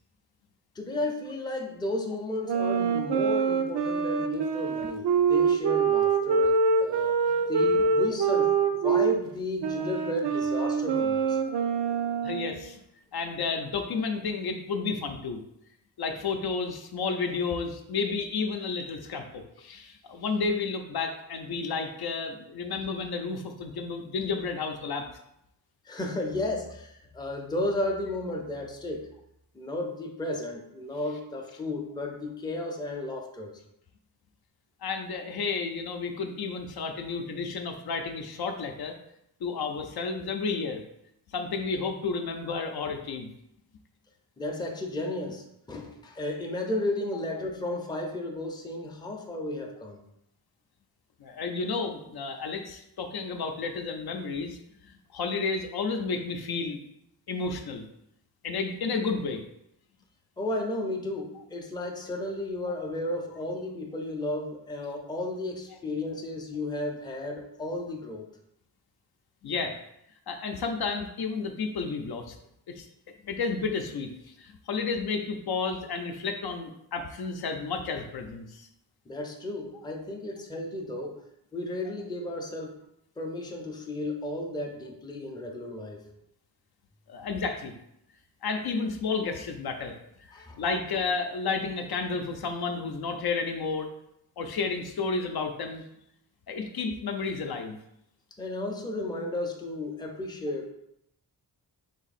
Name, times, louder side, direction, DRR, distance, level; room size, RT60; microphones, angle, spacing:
voice 1, 0.8-7.2 7.5-8.5 8.8-11.4 25.9-29.1 29.5-33.5 44.4-50.0 60.4-68.3 79.1-81.2 81.5-82.8 83.2-86.0 90.3-90.6 98.4-100.7, left 2 dB, 10° left, 1 dB, 0.5 m, -33 dB
sound 1, 2.5-9.2 9.6-12.6, right 5 dB, 75° right, 0.5 m, -25 dB
voice 2, 12.2-12.8 13.1-15.4 16.0-25.1 34.8-38.9 39.4-40.8 41.3-43.3 51.2-54.6 54.8-56.8 57.3-57.8 58.4-59.4 69.4-69.7 70.3-72.4 72.7-72.9 73.2-78.7 87.1-87.7 88.4-90.0 90.3-93.9 94.4-95.8 96.5-97.8, left 4 dB, 60° left, 5 dB, 0.5 m, -31 dB
3.5 x 2.7 x 4.1 m, 0.79 s
wide cardioid pair, 110°, 43 cm